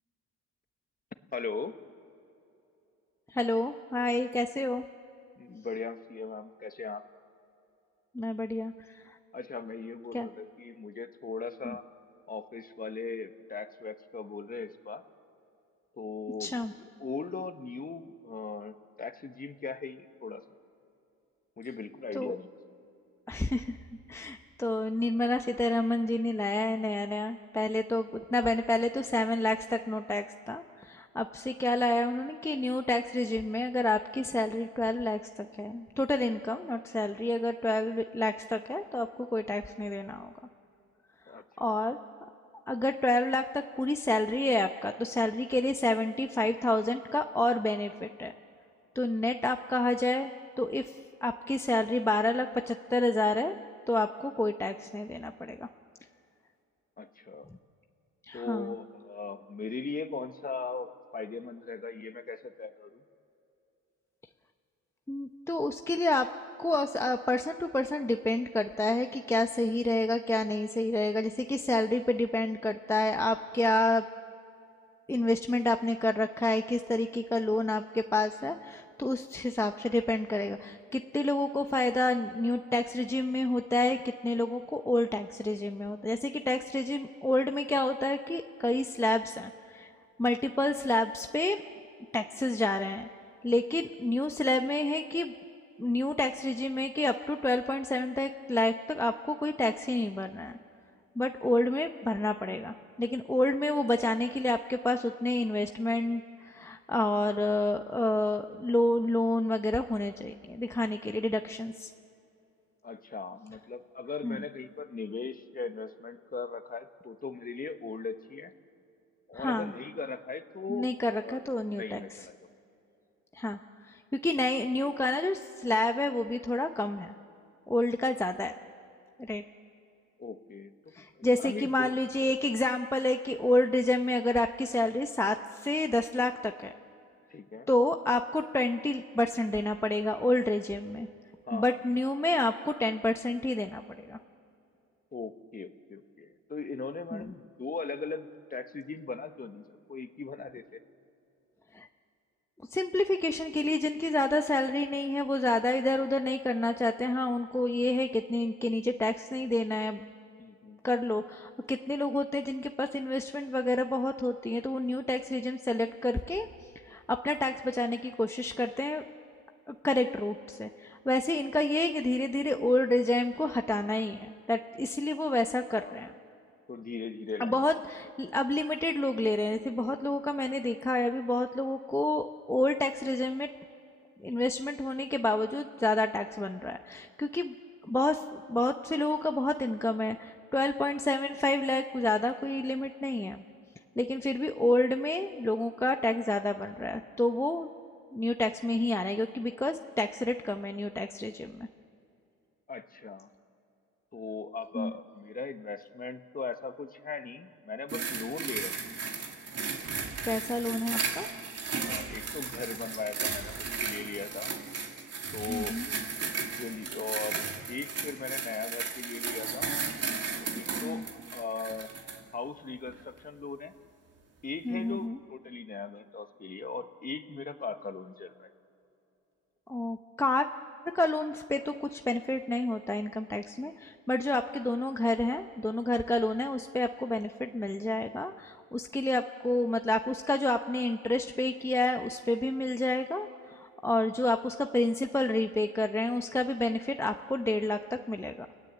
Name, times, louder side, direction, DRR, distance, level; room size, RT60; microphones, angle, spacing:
voice 1, 1.3-1.7 5.4-7.0 9.3-11.8 12.3-15.0 15.9-16.5 17.0-20.4 21.6-22.5 41.3-41.7 57.0-57.5 58.3-63.0 112.8-118.5 119.3-121.4 121.7-122.3 130.2-130.7 131.0-131.9 133.5-133.6 137.3-137.7 141.5-141.8 145.1-149.6 149.9-150.8 160.4-160.8 175.7-176.0 176.7-177.6 202.7-203.3 204.1-208.7 211.8-214.5 215.3-215.8 216.2-219.7 220.4-221.0 221.3-221.9 222.3-223.7 224.4-228.5, left 4 dB, 30° left, 9 dB, 1.3 m, -39 dB
voice 2, 3.3-4.9 8.1-9.2 10.1-10.3 11.6-11.7 16.4-16.7 22.1-22.3 23.3-23.8 24.1-40.3 41.3-42.0 42.7-48.3 48.9-50.3 50.6-53.6 53.9-55.7 57.5-57.6 58.3-58.7 65.1-66.3 66.6-74.0 75.1-84.0 84.2-89.9 90.2-91.6 92.1-93.1 93.4-95.3 95.8-100.6 101.2-111.9 114.2-114.4 119.3-119.7 120.7-122.0 123.3-123.6 123.8-127.1 127.7-128.5 129.2-129.4 130.9-136.7 137.7-141.1 141.5-143.8 144.1-144.2 147.1-147.3 151.7-151.9 152.7-160.1 160.8-169.0 169.7-176.1 177.4-183.5 184.2-187.5 187.8-193.4 194.0-197.7 198.1-201.7 204.7-204.9 210.2-211.3 215.5-215.9 220.8-221.0 224.6-225.2 229.7-230.5 230.9-248.5, left 2 dB, 10° left, 5 dB, 0.8 m, -29 dB
sound 1, 207.9-222.2 222.9-223.0, right 5 dB, 55° right, 2.9 m, -35 dB
Heavy Laser, 209.8-210.8 211.8-212.7 213.3-214.1 215.2-216.2 217.1-218.0, right 4 dB, 85° right, 3.1 m, -47 dB
29.5 x 18.0 x 8.1 m, 2.7 s
cardioid pair, 90°, 30 cm